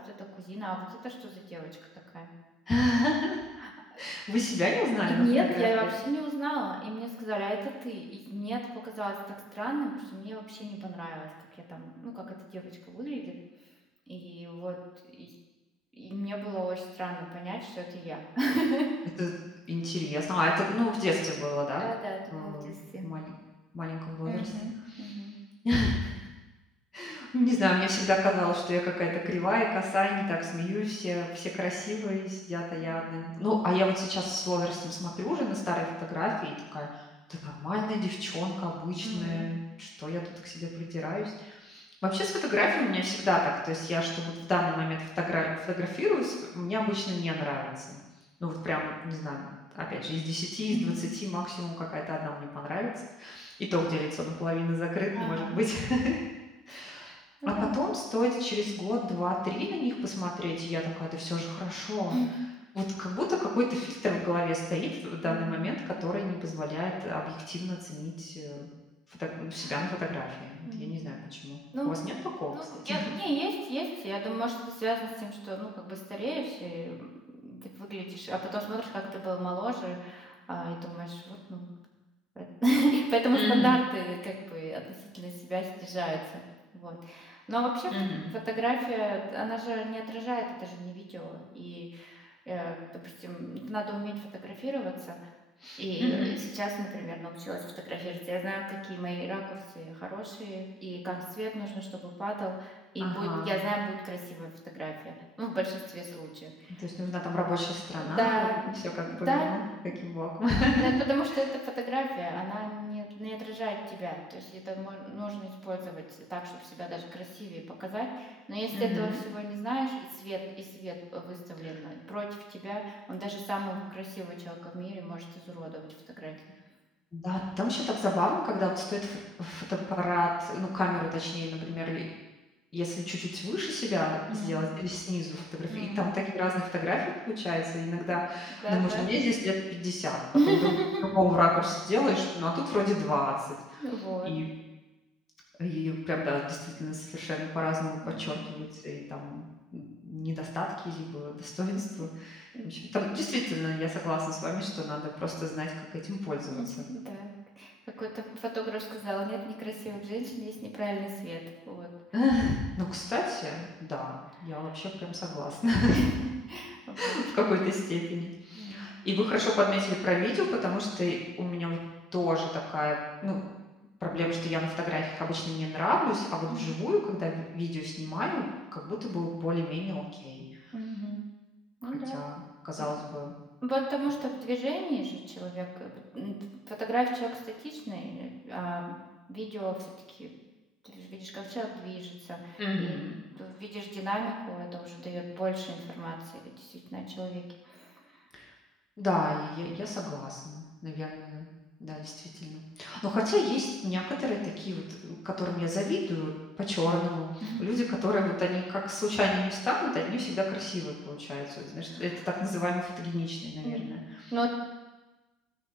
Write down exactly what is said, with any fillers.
Вот это кузина, а вот это что за девочка такая? Вы себя не узнали на Нет, я её фотографии? вообще не узнала. И мне сказали: "А это ты". И мне это показалось так странным, потому что мне вообще не понравилось, как я там, ну, как эта девочка выглядит. И вот, и и мне было очень странно понять, что это я. Это интересно. А это, ну, в детстве было, да? Да-да, это было в В детстве. малень маленьком возрасте. Мгм, мгм. Ну, не знаю, мне всегда казалось, что я какая-то кривая, косая, не так смеюсь, все все красивые сидят, а я одна. Ну, а я вот сейчас с возрастом смотрю уже на старые фотографии и такая: "Да нормальная девчонка, обычная, М. что я тут к себе придираюсь?" Вообще с фотографией у меня всегда так. То есть я, что вот в данный момент фотогра фотографируюсь, мне обычно не нравится. Ну вот прям, не знаю, опять же, из десяти, из Мгм. двадцати максимум какая-то одна мне понравится. И то, где лицо наполовину закрыто, может Ага. быть. Ну А да. потом стоит через год, два, три на них посмотреть, и я такая: "Да всё же хорошо". Вот как будто какой-то фильтр в голове стоит в данный момент, Мгм. который не позволяет объективно оценить, э, фото себя на фотографии. Вот я не Мгм. знаю почему. У вас Ну нет такого, ну, кстати? я не, есть есть. Я думаю, может, это связано с тем, что, ну, как бы стареешь, и, м, ты выглядишь, а потом смотришь, как ты был моложе, а, и думаешь: "Вот, ну, поэт" поэтому Мгм. стандарты как бы относительно себя снижаются. Вот. Но вообще ф Мгм. фотография, т она же не отражает, это же не видео. И, э, допустим, надо уметь фотографироваться. И, э, Мгм. сейчас, например, научилась фотографироваться. Я знаю, какие мои ракурсы хорошие и как свет нужно, чтобы падал. И будет, я Ага. знаю, будет красивая фотография. Ну, в большинстве случаев. То есть нужна там рабочая сторона, вот Да, всё как да. повернуть, под каким боком. Да, потому что это фотография, она не не отражает тебя. То есть это мож нужно использовать так, чтоб себя даже красивее показать. Но если ты этого Мгм. всего не знаешь, и цвет и свет выставлен против тебя, он даже самого красивого человека в мире может изуродовать фотографию. Да, там еще так забавно, когда вот стоит фо фотоаппарат, ну, камеру, точнее, например, и если чуть-чуть выше себя Мгм. сделать или снизу фотографии, и там Мгм. такие разные фотографии получаются. Иногда думаешь: "Ну, Да-да. мне здесь лет пятьдесят". Потом друг с другого ракурса делаешь, ну, а тут вроде двадцать. Вот. И и прям, да, действительно совершенно по-разному Мгм. подчеркиваются и там н недостатки либо достоинства. В М. общем, там действительно, я согласна с вами, что надо просто знать, как этим М, пользоваться. да. Какой-то фотограф сказал: "Нет некрасивых женщин, есть неправильный свет". Вот. Ну, кстати, да, я вообще прям согласна Вот. в какой-то степени. М. И вы хорошо подметили про видео, потому что и у меня вот тоже такая, ну, проблема, что я на фотографиях обычно не нравлюсь, а вот Мгм. вживую, когда ви видео снимаю, как будто бы более-менее окей. Мгм. Ну да. Хотя, М. казалось бы Потому что в движении же человек, э, п м, фотография- человек статичный, э, а видео всё-таки ты же видишь, как человек движется, и Мгм. ты видишь динамику, это уже даёт больше информации действительно о человеке. Да, и я я согласна. Наверное, да, действительно. Но хотя есть некоторые такие вот, э, которым я завидую по-черному. Люди, которые вот они как случайно не встанут, они всегда красивые получаются. Вот знаешь, это так называемые фотогеничные, М, наверное. но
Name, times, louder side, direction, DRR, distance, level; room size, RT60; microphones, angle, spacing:
voice 1, 0.3-1.7 2.1-2.3 3.6-4.0 5.1-9.2 9.5-11.3 11.7-12.2 12.5-13.3 14.1-14.7 15.2-15.3 16.0-18.9 21.8-23.0 24.2-25.3 32.8-33.1 39.0-39.5 50.7-51.1 55.1-55.6 56.7-57.7 62.1-62.3 65.2-65.7 69.6-69.8 70.6-71.0 71.7-77.0 77.4-81.7 82.4-84.8 85.1-86.4 86.7-87.9 88.5-95.2 95.8-99.4 99.7-106.9 108.0-109.6 109.9-110.0 110.8-116.0 116.3-126.3 134.3-134.6 135.7-136.0 138.6-139.1 140.3-141.0 143.8-144.3 148.0-148.4 152.5-152.7 156.5-161.4 161.7-161.9 164.4-164.8 165.9-167.2 168.5-168.9 176.5-176.8 180.7-181.2 181.8-182.3 182.8-182.9 183.6-186.4 186.7-189.0 189.3-189.9 190.2-190.3 190.8-193.0 193.3-197.9 207.4-207.6 211.9-212.3 213.6-213.9 214.3-214.5, right 1 dB, 10° right, -3 dB, 2.8 m, -34 dB
voice 2, 2.7-3.4 4.0-5.2 5.5-5.9 19.2-19.3 19.7-21.9 22.3-22.7 23.0-23.3 23.7-24.5 24.9-25.1 25.6-26.2 26.9-48.0 48.4-49.5 49.7-52.9 53.2-56.2 56.7-57.1 57.5-62.2 62.8-65.8 66.0-68.7 69.1-71.6 71.9-72.1 72.4-73.0 83.3-83.8 87.9-88.3 95.6-96.4 103.0-103.6 106.8-108.5 109.0-109.6 110.0-110.9 118.7-119.2 121.6-121.8 127.1-132.1 132.7-140.2 140.5-140.7 141.1-143.8 144.2-144.5 145.6-149.4 149.7-155.7 156.0-156.7 162.1-164.1 164.4-166.0 167.0-171.8 172.1-173.4 174.0-180.7 181.8-183.3 192.6-193.1 198.3-198.5 199.0-201.5 201.8-206.3 206.6-214.3, left 1 dB, 25° left, -2 dB, 2.1 m, -31 dB
16.5 x 6.7 x 4.5 m, 1.1 s
cardioid pair, 125°, 0 cm